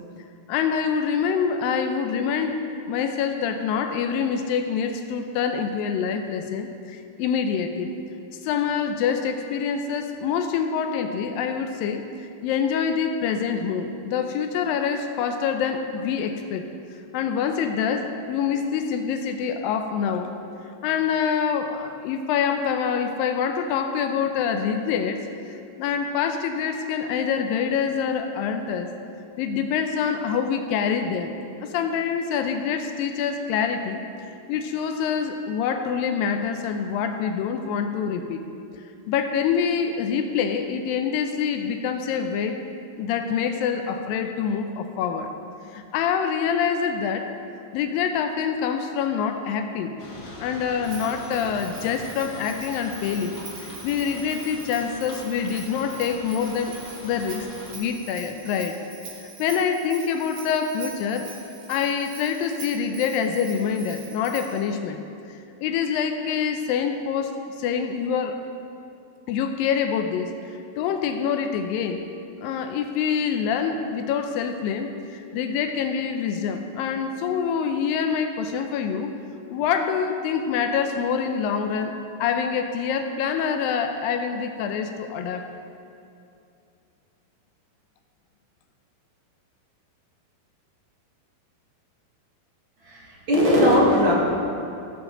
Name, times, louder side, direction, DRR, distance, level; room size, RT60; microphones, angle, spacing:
voice 1, 0.5-2.6 2.9-7.9 8.4-16.6 17.1-20.3 20.8-25.2 25.5-28.9 29.4-31.3 31.6-34.0 34.5-38.4 39.1-42.6 43.0-45.3 45.7-47.3 47.7-49.9 50.4-56.8 57.0-58.8 59.4-61.3 61.7-65.0 65.6-68.4 69.3-70.5 70.8-72.0 72.4-79.1 79.5-85.5, left 7 dB, 80° left, 6 dB, 2.2 m, -26 dB
sound 1, 50.0-57.7, left 1 dB, 50° left, 2.0 m, -42 dB
Bell, 50.8-64.6, right 5 dB, 80° right, 1.1 m, -43 dB
voice 2, 92.8-94.1, left 1 dB, 45° right, -5 dB, 1.8 m, -19 dB
16.0 x 7.2 x 3.8 m, 2.6 s
omnidirectional pair, 4.4 m